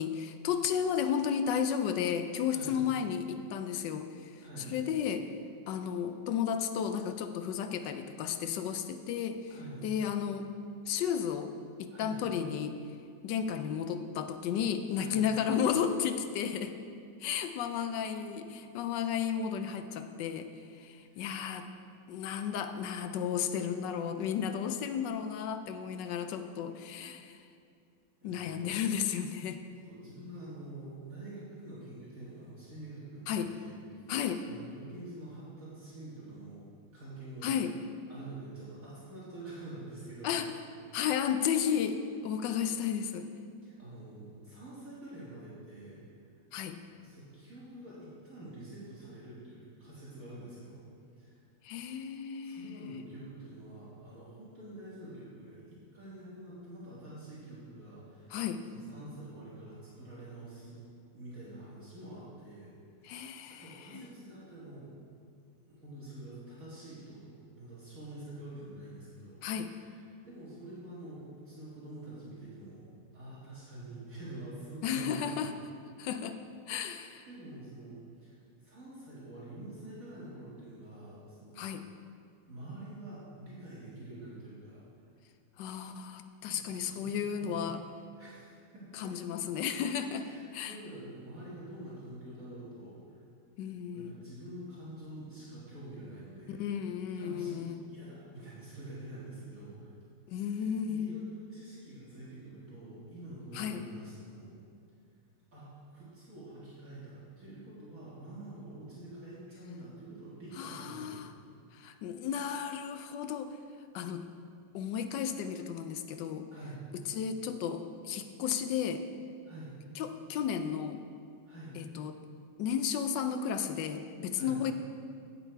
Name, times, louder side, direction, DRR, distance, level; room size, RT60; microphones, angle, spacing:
voice 1, 0.0-4.4 4.7-5.3 5.7-9.5 9.8-10.5 10.9-12.7 13.2-16.8 17.2-21.7 22.1-27.4 28.2-29.6 33.3-33.5 34.1-34.4 37.4-37.7 40.2-40.5 40.9-43.3 46.5-46.8 51.6-53.1 58.3-58.6 63.0-64.0 69.4-69.7 74.8-75.5 76.0-76.4 76.7-77.3 81.6-81.8 85.6-87.8 88.9-90.3 90.5-90.8 93.6-94.1 96.5-97.8 100.3-101.2 103.5-103.8 110.6-111.3 111.7-113.6 113.9-114.2 114.7-116.5 117.1-119.0 120.0-121.0 121.7-122.1 122.6-124.7, left 8 dB, 75° left, 8 dB, 1.2 m, -33 dB
voice 2, 2.5-2.8 4.4-4.7 9.5-9.8 11.9-12.2 15.0-15.2 17.4-17.7 21.0-21.2 28.2-28.7 29.8-34.2 34.4-36.7 36.9-37.6 38.1-40.4 42.7-42.9 43.6-46.0 46.3-46.4 47.0-50.8 51.2-51.4 52.4-58.4 58.7-60.8 61.1-62.8 63.0-64.9 65.6-69.5 69.8-75.4 76.8-81.7 82.4-84.8 86.5-87.7 88.2-89.1 90.2-93.2 93.9-96.6 97.1-99.9 100.5-104.6 105.5-111.3 116.5-116.8 119.4-119.8 121.5-121.8 124.3-124.6, right 1 dB, 45° right, -9 dB, 2.1 m, -47 dB
8.2 x 8.1 x 4.5 m, 2.3 s
omnidirectional pair, 2.1 m